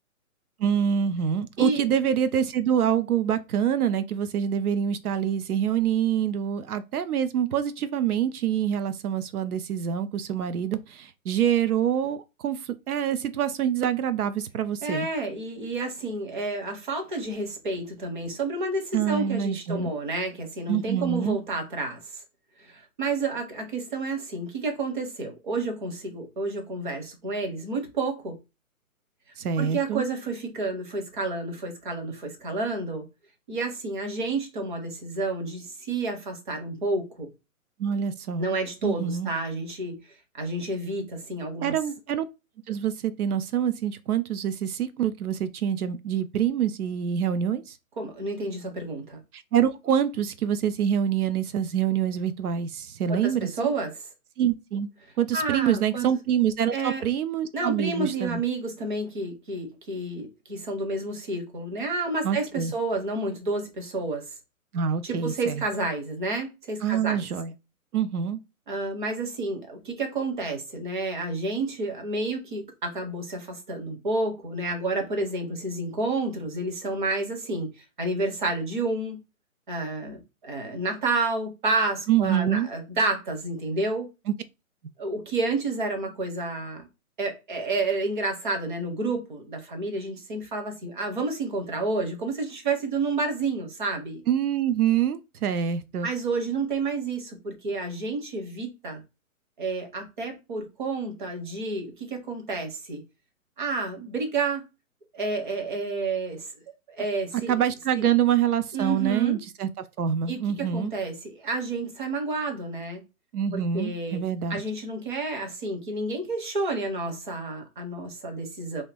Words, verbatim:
Uhum. O que E deveria ter sido algo bacana, né, que vocês deveriam estar ali se reunindo, até mesmo positivamente em relação à sua decisão com o seu marido, gerou confli eh, situações desagradáveis para você. É, e e assim, eh, a falta de respeito também sobre uma Ah, decisão que a gente imagino. tomou, né, que assim, não tem como Uhum. voltar atrás. Mas a a questão é assim, o que que aconteceu? Hoje eu consigo hoje eu converso com eles muito pouco, porque a Certo. coisa foi ficando, foi escalando, foi escalando, foi escalando, e assim, a gente tomou a decisão de se afastar um pouco, Olha só. não é de todos, Uhum. tá, a gente a gente evita, assim, Eram algumas. eram quantos? Você tem noção, assim, de quantos esse ciclo que você tinha de de primos e reuniões? Como? Eu não entendi sua pergunta. Eram quantos que você se reunia nessas reuniões virtuais? Você Quantas lembra, assim? pessoas? Sim, sim. Quantos primos, Ah, né, que são quantos primos, eram só é, primos ou não, primos amigos e também? amigos também que que que que são do mesmo círculo, né, ah, umas dez Ok. pessoas, não muito, doze pessoas, Ah, tipo ok, seis certo. casais, né, seis Ah, casais. joia. Uhum. Hã, mas assim, o que que acontece, né, a gente meio que acabou se afastando um pouco, né, agora, por exemplo, esses encontros, eles são mais assim, aniversário de um, hã, eh, Natal, Páscoa, Uhum. na datas, entendeu? Enten O que antes era uma coisa é é é engraçado, né, no grupo da família, a gente sempre falava assim: "Ah, vamos se encontrar hoje?", como se a gente tivesse ido num barzinho, sabe. Uhum. Certo. Mas hoje não tem mais isso, porque a gente evita, eh, até por conta de o que que acontece? Ah, brigar, eh eh eh, s eh, se Acabar se estragando uma relação, né, uhum. de certa forma. E o que que Uhum. acontece? A gente sai magoado, né, Uhum. É porque a verdade. gente não quer, assim, que ninguém questione a nossa a nossa decisão.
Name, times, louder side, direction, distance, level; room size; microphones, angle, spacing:
voice 1, 0.6-15.1 18.9-19.9 20.7-21.4 29.4-30.0 37.8-38.5 38.8-39.3 41.6-42.2 42.7-47.8 49.3-53.7 54.4-54.9 55.2-58.4 62.2-62.7 64.7-65.6 66.8-67.5 67.9-68.4 82.1-82.7 84.3-84.4 94.3-96.1 107.5-110.9 113.3-114.6, right 9 dB, 90° right, 0.6 m, -26 dB
voice 2, 14.8-22.2 22.6-28.4 29.6-33.1 33.5-37.3 38.4-40.0 40.3-41.8 48.0-49.2 53.1-53.9 55.3-56.1 56.7-57.0 57.5-64.3 65.0-67.2 68.7-77.7 78.0-79.2 79.7-84.1 85.0-86.9 87.2-94.2 96.0-99.0 99.6-103.0 103.6-104.6 105.1-107.5 107.9-108.0 108.7-109.4 110.3-113.0 113.5-114.2 114.5-118.8, right 3 dB, 35° right, 0.8 m, -30 dB
2.8 x 2.6 x 3.3 m
hypercardioid pair, 165°, 43 cm